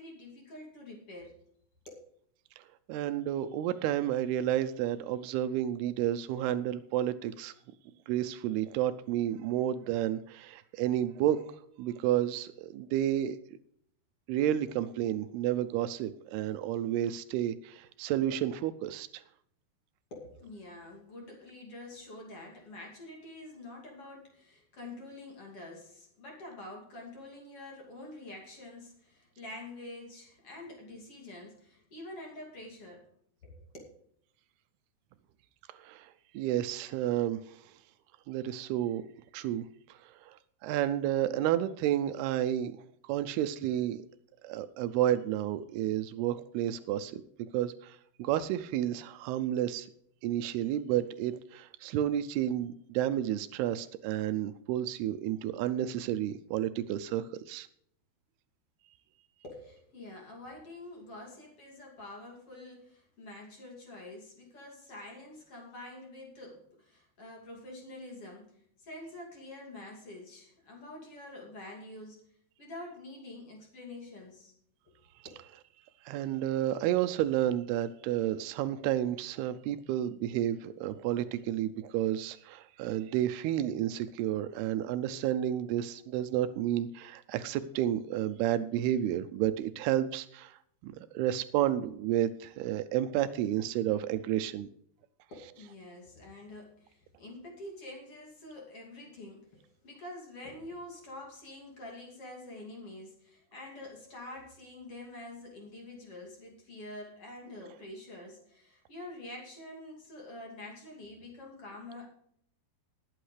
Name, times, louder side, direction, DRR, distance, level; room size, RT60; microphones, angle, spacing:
voice 1, 0.0-1.4 1.9-2.0 20.1-33.1 33.4-34.0 59.4-72.3 72.6-74.5 74.8-75.0 75.2-75.5 95.3-112.1, left 2 dB, 40° left, -1 dB, 3.0 m, -47 dB
voice 2, 2.9-7.5 8.1-13.4 14.3-19.2 35.7-37.6 38.3-39.0 39.3-40.4 40.6-44.0 44.4-49.9 50.2-57.7 76.1-94.7, right 12 dB, 80° right, 12 dB, 2.5 m, -31 dB
19.5 x 8.7 x 3.2 m, 0.67 s
omnidirectional pair, 4.7 m